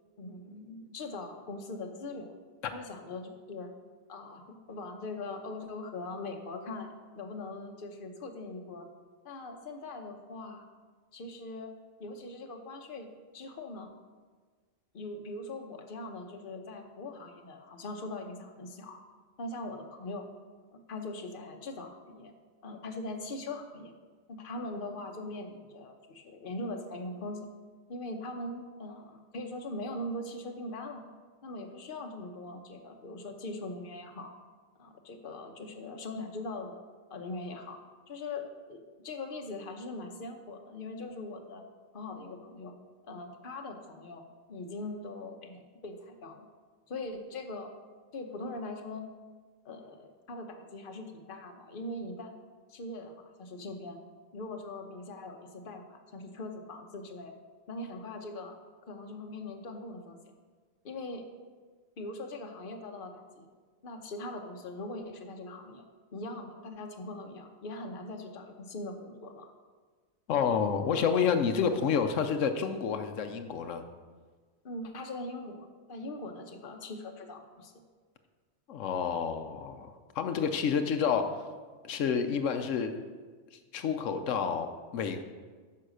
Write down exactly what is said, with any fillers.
嗯，制造公司的资源，他们想着就是啊，往这个欧洲和美国看能不能就是促进一波。那现在的话，其实尤其是这个关税之后呢，有比如说我这样的就是在服务行业的，好像受到影响很小。但像我的朋友，呃他就是在制造行业，嗯、他是在汽车行业，那他们的话就面临着就是严重的裁员风险，因为他们呃可以说是没有那么多汽车订单了，那么也不需要这么多这个，比如说技术人员也好，啊、这个就是生产制造的呃人员也好，就是呃这个例子还是蛮鲜活的，因为就是我的很好的一个朋友，呃，他的朋友已经都哎被裁掉了，所以这个对普通人来说，呃，他的打击还是挺大的，因为一旦失业的话，像是这边如果说名下有一些贷款，像是车子、房子之类的，那你很快这个可能就会面临断供的风险，因为比如说这个行业遭到了打击，那其他的公司如果也是在这个行业一样的，大家情况都一样，也很难再去找一个新的工作了。哦，我想问一下，你这个朋友他是在中国还是在英国呢？嗯，他是在英国，在英国的这个汽车制造公司。哦，他们这个汽车制造是一般是出口到美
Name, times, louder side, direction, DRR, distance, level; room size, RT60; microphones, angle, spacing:
voice 1, 0.2-2.3 2.7-3.7 4.1-8.9 9.2-10.6 11.1-11.7 12.0-13.9 14.9-19.0 19.4-20.3 20.7-22.3 22.6-23.9 24.3-27.5 27.9-31.0 31.4-34.3 34.8-36.8 37.1-37.8 38.1-41.6 41.9-42.7 43.0-44.2 44.5-46.5 46.9-47.7 48.1-49.0 49.6-52.4 52.7-53.1 53.4-54.0 54.3-57.4 57.7-58.6 58.9-60.2 60.8-61.2 62.0-63.5 63.8-65.8 66.1-69.5 74.6-77.7, left 2 dB, 50° left, 4 dB, 1.1 m, -41 dB
voice 2, 70.3-73.8 78.7-81.4 81.8-83.0 83.5-85.2, left 6 dB, 90° left, 7 dB, 1.1 m, -29 dB
9.9 x 5.7 x 6.4 m, 1.5 s
omnidirectional pair, 1.3 m